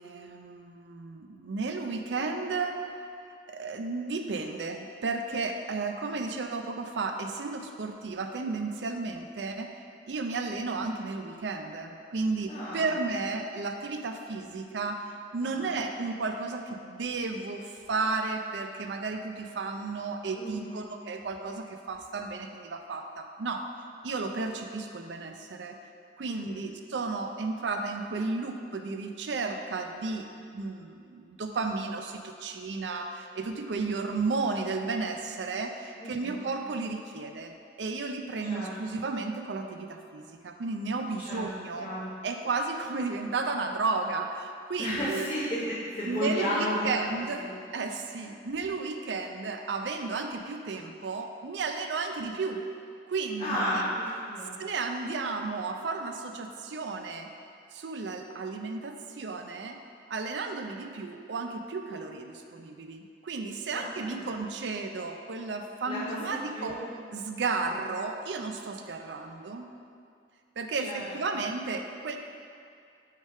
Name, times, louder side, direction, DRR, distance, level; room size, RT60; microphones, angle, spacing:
voice 1, 0.0-2.9 3.5-9.8 10.1-23.7 24.0-25.8 26.2-41.9 42.2-45.3 46.0-52.6 53.1-53.8 54.6-57.3 57.7-59.8 60.1-66.8 67.1-69.7 70.6-72.2, right 3 dB, 85° right, 5 dB, 0.5 m, -33 dB
voice 2, 12.5-12.9 15.4-15.7 20.4-20.8 26.3-26.7 36.0-36.4 38.5-39.0 41.2-41.5 41.8-42.1 44.8-47.0 47.4-47.5 53.4-54.5 63.7-64.2 65.8-66.9 70.8-71.1, equal, 35° left, -11 dB, 1.2 m, -33 dB
6.5 x 3.4 x 5.5 m, 2.4 s
head